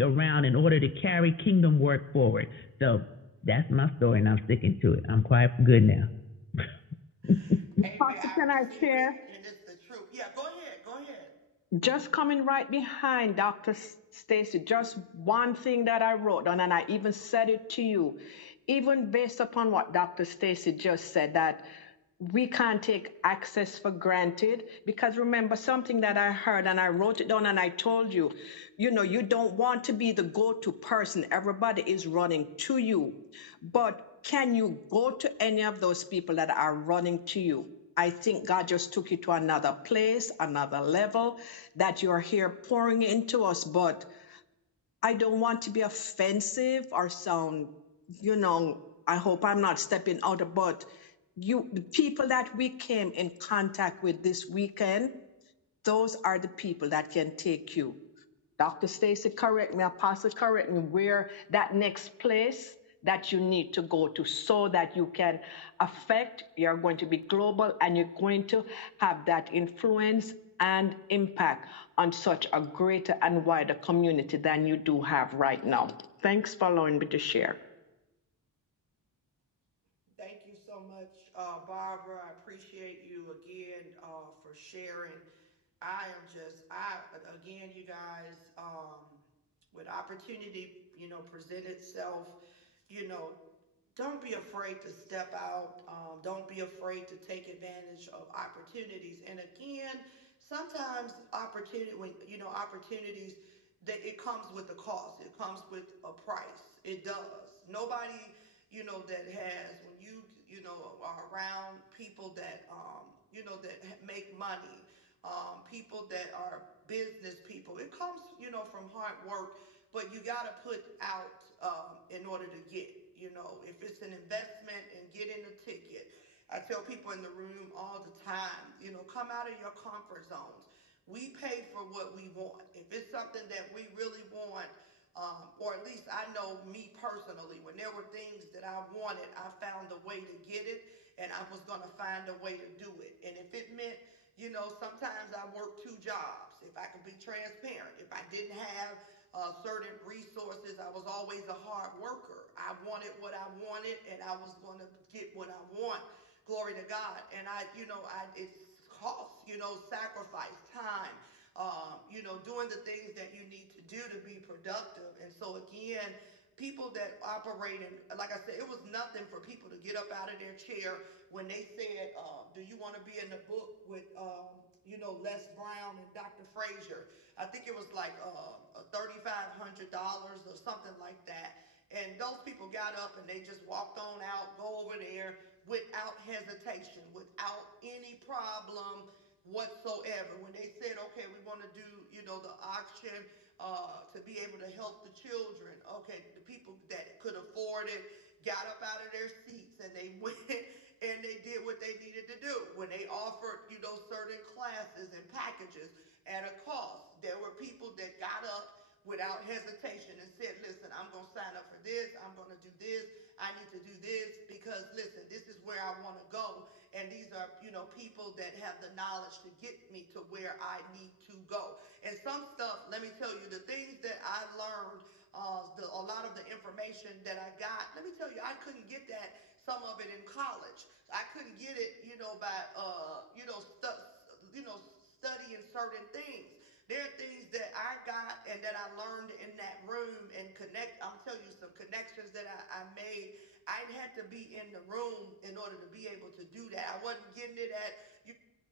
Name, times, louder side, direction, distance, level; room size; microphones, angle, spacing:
voice 1, 0.0-3.0 3.4-6.1 6.5-6.8 7.2-7.6, left 5 dB, 25° left, 0.6 m, -24 dB
voice 2, 7.2-11.3 80.2-85.5 85.8-89.2 89.7-93.4 94.0-248.3, right 4 dB, 75° right, 2.1 m, -44 dB
voice 3, 8.0-9.1 11.7-13.9 14.3-21.9 22.2-37.7 38.0-44.0 44.3-44.4 45.0-47.7 48.1-48.8 49.1-50.8 51.4-55.1 55.8-58.0 58.6-62.7 63.0-66.3 66.6-70.3 70.6-75.9 76.2-77.6, left 8 dB, 60° left, 0.8 m, -28 dB
24.0 x 9.8 x 4.5 m
cardioid pair, 40°, 43 cm